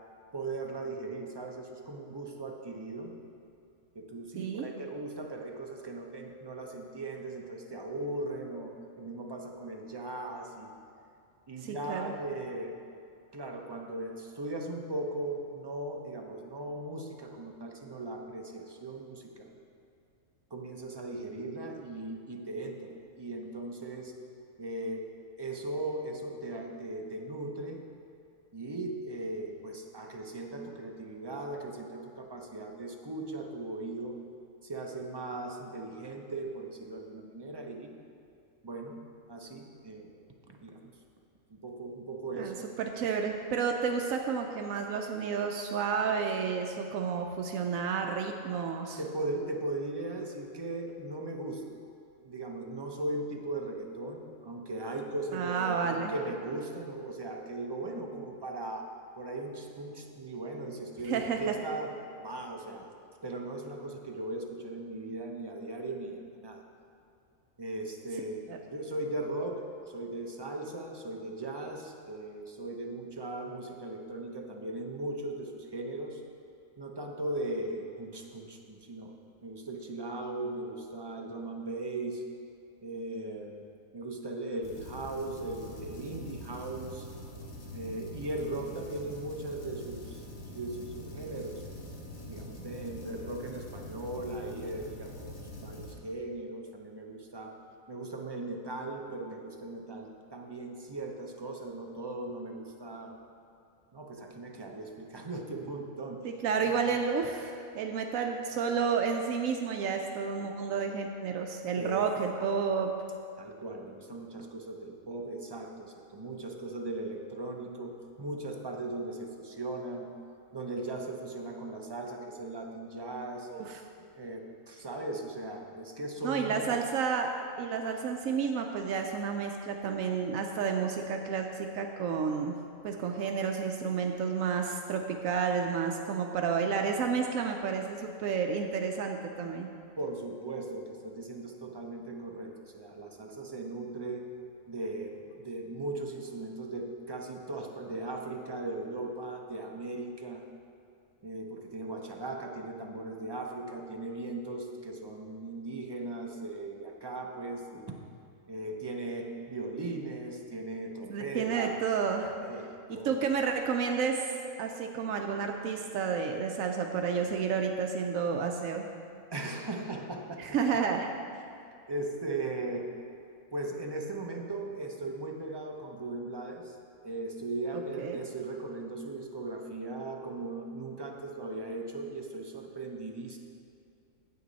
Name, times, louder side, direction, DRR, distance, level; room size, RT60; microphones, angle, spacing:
voice 1, 0.3-3.1 3.9-10.7 11.5-12.8 13.3-19.5 20.5-24.1 24.6-25.0 25.4-27.8 28.5-34.2 34.6-37.9 38.6-39.0 39.3-40.1 40.5-40.9 41.5-42.5 49.0-51.6 52.2-58.9 59.2-62.9 63.2-66.6 67.6-68.4 68.7-76.2 76.8-79.1 79.4-82.2 82.8-83.6 83.9-87.1 87.7-90.3 90.5-91.6 92.3-97.5 97.9-103.1 103.9-106.2 106.6-106.8 111.7-112.5 113.4-120.1 120.5-123.5 124.0-126.8 140.0-144.2 144.7-150.4 151.2-157.9 158.5-161.9 162.4-163.2 169.3-170.4 171.9-172.9 173.5-176.8 177.0-183.4, right 2 dB, 30° right, 1 dB, 0.5 m, -38 dB
voice 2, 11.6-12.1 42.4-49.0 55.3-56.1 61.1-61.5 68.5-68.6 106.2-112.9 123.5-123.8 126.2-127.3 127.6-132.5 132.8-139.7 161.1-162.3 162.9-164.3 164.6-168.9 170.4-171.1 177.7-178.2, right 6 dB, 80° right, 3 dB, 1.0 m, -31 dB
sound 1, 84.6-95.9, left 1 dB, 65° left, 1.6 m, -44 dB
9.4 x 8.0 x 4.0 m, 2.4 s
omnidirectional pair, 1.4 m